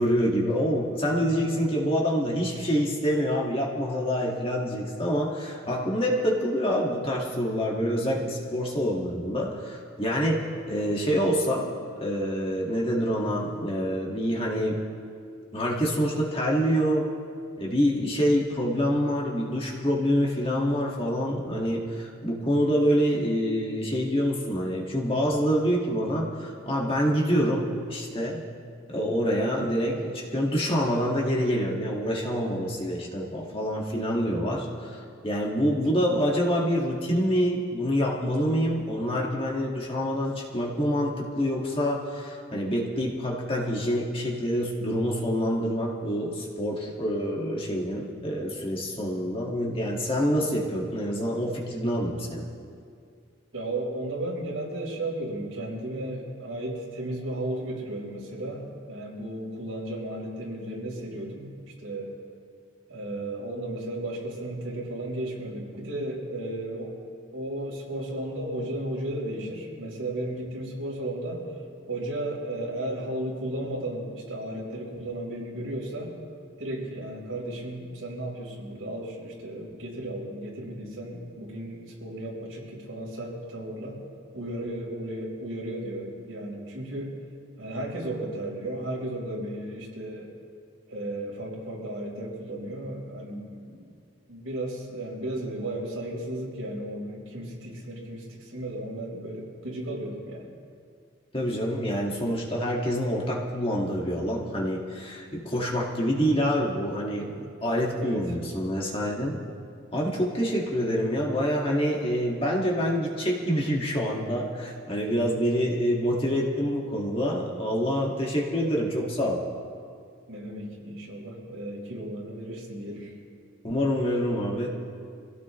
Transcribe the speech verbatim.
görüyor gibi. O sen de diyeceksin ki bu adam da hiçbir şey istemiyor abi, yapmasa daha iyi falan diyeceksin ama aklımda hep takılıyor abi bu tarz sorular, böyle özellikle spor salonlarında. Yani e, şey olsa e, ne denir ona, e, bir hani herkes sonuçta terliyor, e, bir şey problem var, bir duş problemi falan var falan, hani bu konuda böyle e, şey diyor musun hani, çünkü bazıları diyor ki bana abi ben gidiyorum işte e, oraya direkt çıkıyorum, duş almadan da geri geliyorum, yani uğraşamam olmasıyla işte falan filan diyorlar. Yani bu, bu da acaba bir rutin mi? Bunu yapmalı mıyım? Onlar gibi hani duş almadan çıkmak mı mantıklı, yoksa hani bekleyip hakikaten hijyenik bir şekilde durumu sonlandırmak bu spor e, şeyinin e, süresi sonunda. Yani sen nasıl yapıyordun? En azından o fikrini alayım senin. Ya o- onda ben genelde şey yapıyordum. Kendime ait temiz bir havlu götürüyordum mesela. Yani bu kullanacağım aletlerin üzerine seriyordum. İşte Ee, onda mesela başkasının teri falan geçmiyordu. Bir de e, o, o spor salonunda hocadan hocaya da değişir. Mesela benim gittiğim spor salonunda hoca e, eğer havlu kullanmadan işte aletleri kullanan birini görüyorsa direkt yani kardeşim sen ne yapıyorsun burada, al şunu işte getir havlunu, getirmediysen bugün sporunu yapma çık git falan sert bir tavırla uyarıyor, uyarıyor, uyarıyor diyor. Yani çünkü yani herkes orada terliyor. Herkes orada bir işte e, farklı farklı aletler kullanıyor. Yani biraz yani biraz değil, bayağı bir saygısızlık yani. O, kimisi tiksinir, kimisi tiksinmez ama ben böyle gıcık alıyordum yani. Tabii canım, yani sonuçta herkesin ortak kullandığı bir alan. Hani koşmak gibi değil abi bu. Hani alet Evet. kullanıyorsun vesaire. Abi çok teşekkür ederim ya. Baya hani e, bence ben gidecek gibiyim şu anda. Hani biraz beni e, motive ettin bu konuda. Allah teşekkür ederim. Çok sağ ol. Ne demek, inşallah e, kilolarını verirsin diyelim. Umarım veririm abi.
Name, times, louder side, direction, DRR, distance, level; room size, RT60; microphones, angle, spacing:
voice 1, 0.0-11.7 12.0-14.8 15.5-17.1 17.6-28.4 28.9-52.4 101.3-109.4 109.9-119.4 123.6-124.7, equal, 25° left, -3 dB, 1.9 m, -26 dB
voice 2, 53.5-61.5 61.8-62.1 62.9-67.0 67.3-71.6 71.9-76.2 76.6-84.0 84.3-87.2 87.6-90.3 90.9-93.9 94.3-100.5 108.0-108.2 120.3-123.1, right 1 dB, 75° right, -3 dB, 4.5 m, -34 dB
25.0 x 16.5 x 3.2 m, 2.2 s
head